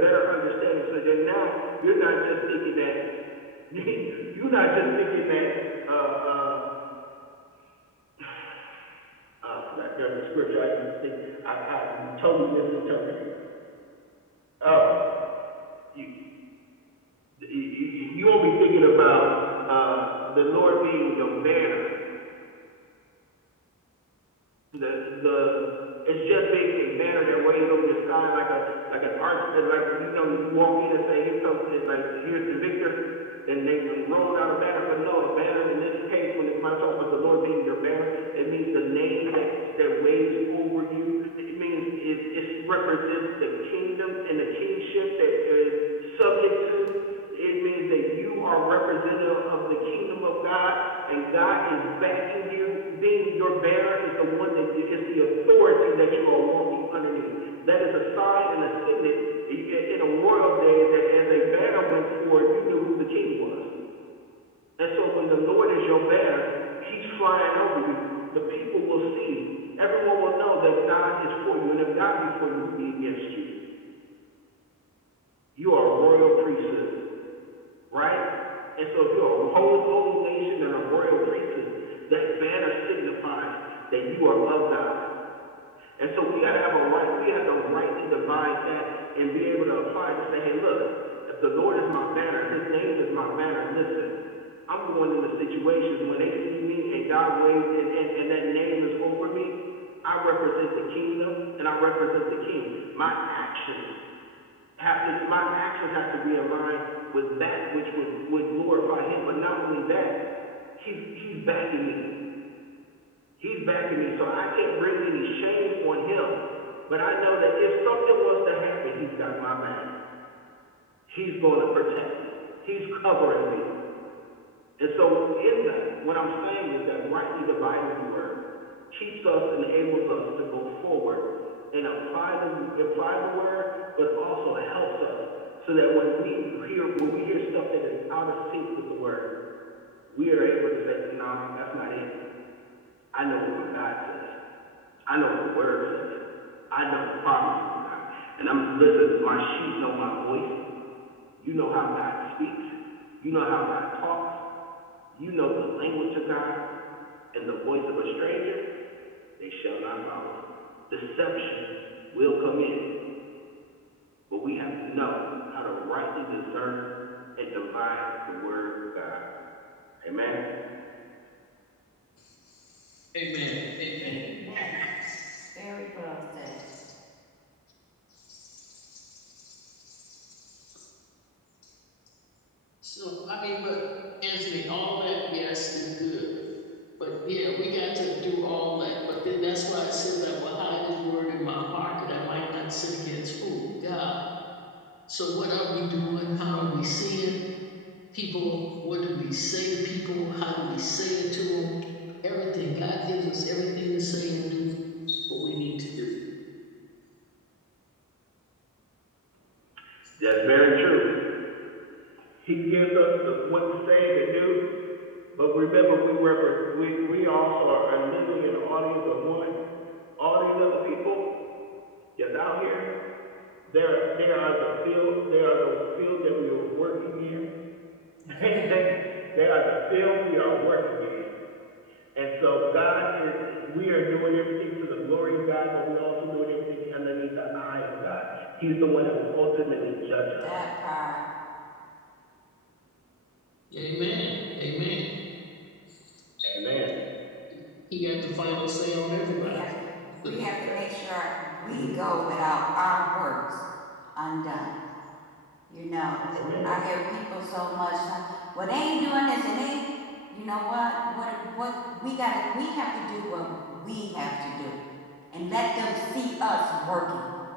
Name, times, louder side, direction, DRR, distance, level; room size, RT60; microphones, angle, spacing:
voice 1, 0.0-1.5 1.8-3.0 3.7-5.5 5.9-6.6 8.2-8.9 9.4-13.3 14.6-15.0 15.9-16.1 17.4-19.3 19.7-21.9 24.7-25.6 26.0-33.0 33.5-46.9 47.3-50.8 51.1-59.2 59.5-63.6 64.8-66.4 66.8-68.0 68.3-69.4 69.8-73.5 75.6-76.9 77.9-78.3 78.8-85.1 86.0-90.9 91.3-94.1 94.7-99.5 100.0-102.7 102.9-103.8 104.8-106.8 107.1-110.1 110.8-112.0 113.4-116.3 116.9-119.8 121.1-122.3 122.6-123.6 124.8-128.4 128.9-131.2 131.7-133.6 134.0-135.2 135.6-139.3 140.1-142.1 143.1-144.3 145.1-146.2 146.7-150.5 151.4-152.7 153.2-154.2 155.1-156.6 157.3-158.6 159.4-160.4 160.9-161.6 162.1-162.8 164.3-165.2 165.5-166.9 167.4-169.2 170.0-170.4 174.5-174.9 210.2-211.1 212.4-214.6 215.4-219.5 220.2-221.2 222.2-222.9 223.7-227.5 228.3-228.9 229.3-231.2 232.2-240.6 246.4-246.9 250.7-250.8 256.3-256.7, right 2 dB, 75° right, 1 dB, 1.3 m, -24 dB
voice 2, 173.1-174.2 175.1-175.4 178.3-178.4 178.9-179.6 182.8-183.8 184.2-186.3 187.0-194.2 195.1-197.4 198.1-201.7 202.2-204.8 205.1-206.2 243.7-245.1 246.4-246.6 247.5-247.6 247.9-249.7 250.2-250.5 251.7-251.9, left 1 dB, 75° left, -3 dB, 1.8 m, -30 dB
voice 3, 174.0-174.8 175.6-176.6 228.3-228.6 240.4-241.2 249.4-249.7 250.2-253.6 254.2-254.7 255.7-256.2 256.6-259.9 260.3-264.8 265.3-267.3, equal, ahead, -11 dB, 1.5 m, -30 dB
9.5 x 4.8 x 7.2 m, 2.4 s
head